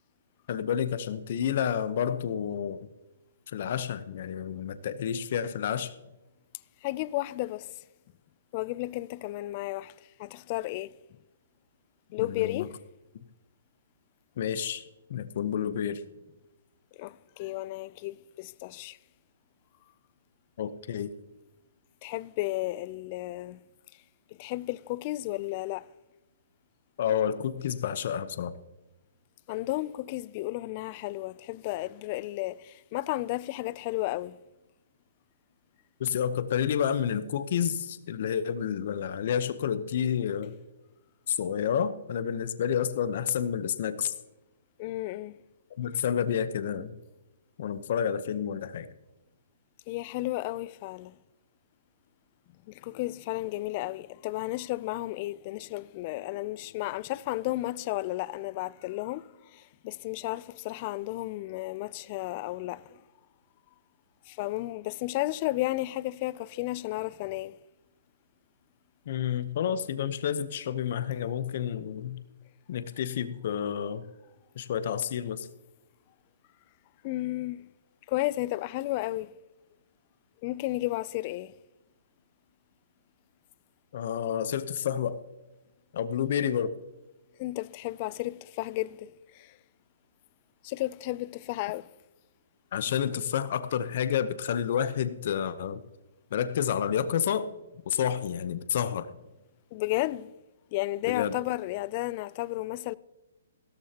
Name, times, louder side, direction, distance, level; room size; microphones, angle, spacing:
voice 1, 0.5-2.9 3.5-5.9 12.2-12.7 14.4-14.8 15.1-16.0 20.6-21.1 27.0-28.5 36.0-40.6 41.3-44.1 45.8-46.9 47.6-48.9 69.1-72.2 72.7-74.0 74.6-75.5 83.9-85.2 85.9-86.8 92.7-95.8 96.3-97.5 97.9-99.1 101.1-101.3, left 8 dB, 55° left, 0.8 m, -29 dB
voice 2, 6.8-7.8 8.5-10.9 12.1-12.8 17.0-19.0 22.0-23.6 24.4-25.9 29.5-34.4 44.8-45.4 49.9-51.2 52.7-63.0 64.3-67.6 77.0-77.6 78.1-79.3 80.4-81.5 87.4-89.6 90.6-91.9 99.7-100.3 100.7-103.0, left 18 dB, 35° left, 0.3 m, -33 dB
16.0 x 13.5 x 2.9 m
hypercardioid pair, 145°, 0 cm